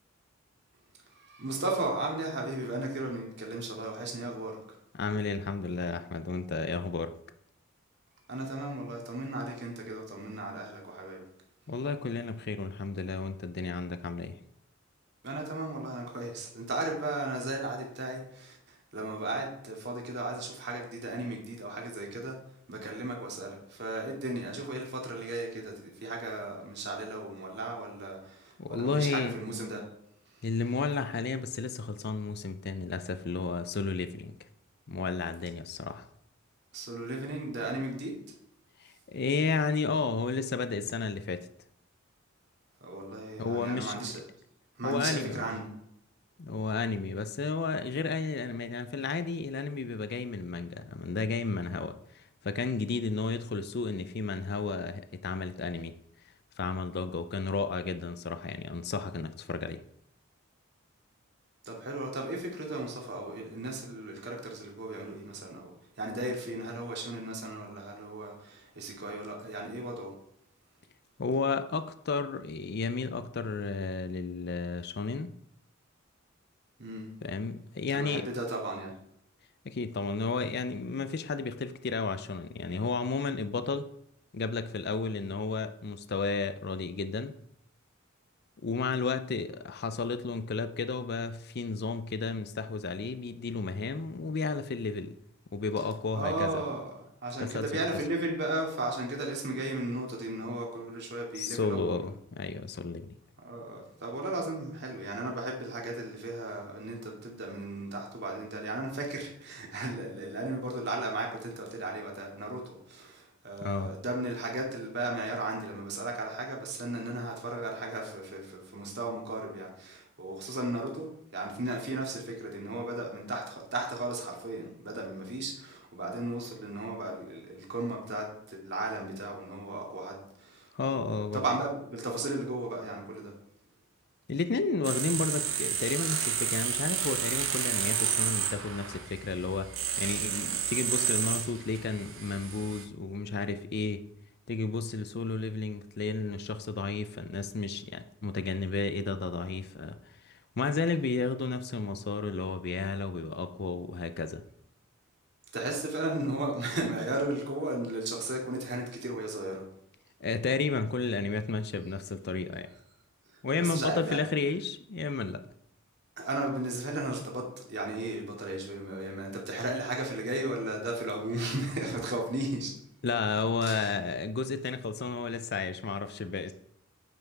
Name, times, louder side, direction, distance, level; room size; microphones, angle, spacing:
voice 1, 1.1-4.8 8.3-11.2 15.2-22.4 22.7-29.8 36.7-38.1 42.8-44.2 44.8-45.7 61.6-70.1 76.8-77.1 77.9-78.9 96.2-96.9 97.2-102.0 103.4-112.6 112.9-121.1 121.3-133.3 155.5-159.6 163.6-164.2 166.2-172.7 173.6-173.9 175.2-175.3 176.2-176.3, right 2 dB, 55° right, 2.4 m, -35 dB
voice 2, 4.9-7.1 11.7-14.4 28.6-29.4 30.4-34.4 34.9-36.1 38.8-41.5 43.4-44.0 44.8-45.5 46.4-55.9 56.6-59.8 71.2-75.3 77.2-78.3 79.6-83.9 84.3-87.3 88.6-95.1 95.5-96.6 97.4-97.7 101.3-103.1 113.6-113.9 130.7-131.4 134.3-139.7 140.0-144.0 144.5-150.0 150.2-154.4 160.2-162.7 163.4-165.4 173.0-176.5, left 4 dB, 55° left, 0.5 m, -32 dB
sound 1, 134.8-142.8, right 9 dB, 70° right, 1.1 m, -31 dB
9.1 x 5.7 x 4.6 m
head